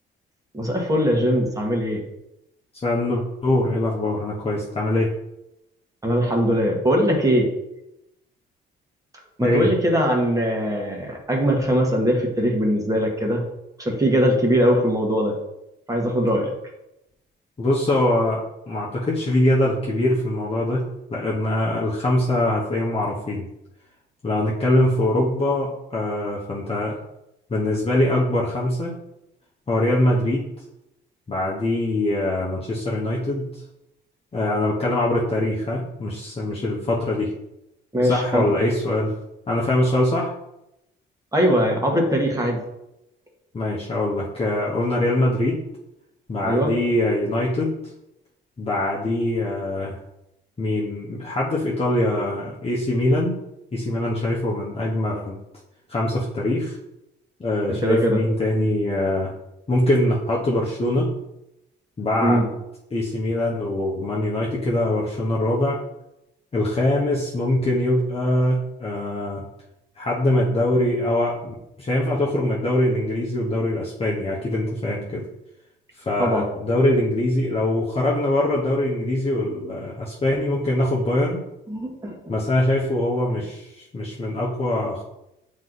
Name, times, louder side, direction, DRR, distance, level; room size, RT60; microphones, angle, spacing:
voice 1, 0.5-2.0 6.0-7.5 9.4-13.4 13.8-15.3 15.9-16.5 37.9-38.5 41.3-42.6 46.4-46.7 57.8-58.2 62.2-62.4 76.2-76.5 81.7-82.3, equal, 15° right, 0 dB, 1.6 m, -21 dB
voice 2, 2.8-5.1 9.4-9.7 17.6-23.5 24.2-27.0 27.5-28.9 29.7-30.5 31.3-33.6 34.3-37.3 38.0-39.1 39.5-40.3 43.5-45.6 46.3-47.8 48.6-50.0 50.6-53.4 53.7-55.4 55.9-56.8 57.4-59.3 59.7-61.1 62.0-62.5 62.9-65.8 66.5-69.4 69.9-75.3 76.0-81.4 82.3-85.0, left 1 dB, 30° left, -5 dB, 1.1 m, -23 dB
7.3 x 3.2 x 4.0 m, 0.88 s
cardioid pair, 90°, 20 cm